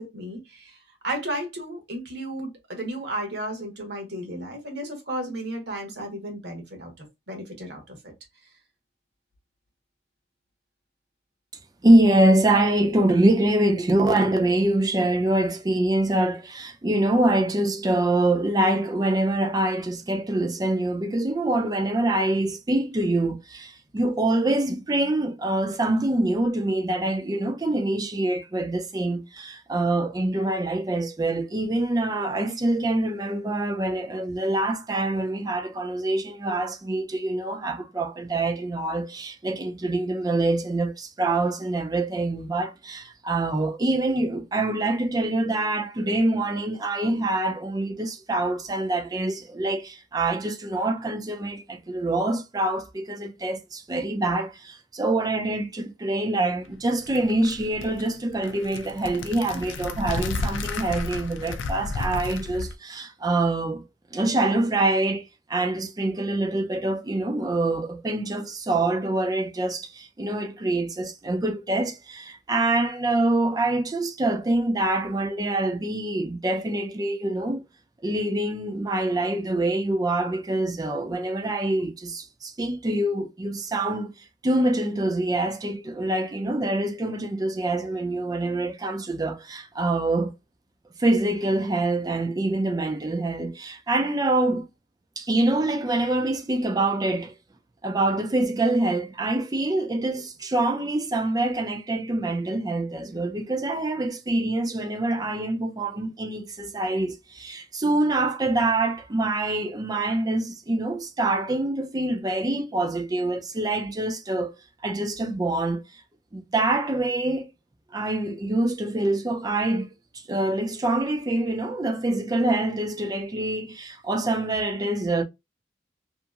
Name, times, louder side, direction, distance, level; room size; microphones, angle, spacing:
voice 1, 0.0-8.1, right 1 dB, 60° right, 1.1 m, -34 dB
voice 2, 11.8-63.8 64.1-65.2 65.5-77.6 78.0-84.1 84.4-90.3 91.0-94.7 95.2-97.3 97.8-114.5 114.8-116.0 116.3-117.5 117.9-119.9 120.1-125.2, right 2 dB, 20° right, 0.4 m, -25 dB
sound 1, 56.7-62.7, left 3 dB, 80° left, 0.4 m, -32 dB
2.9 x 2.6 x 2.3 m
head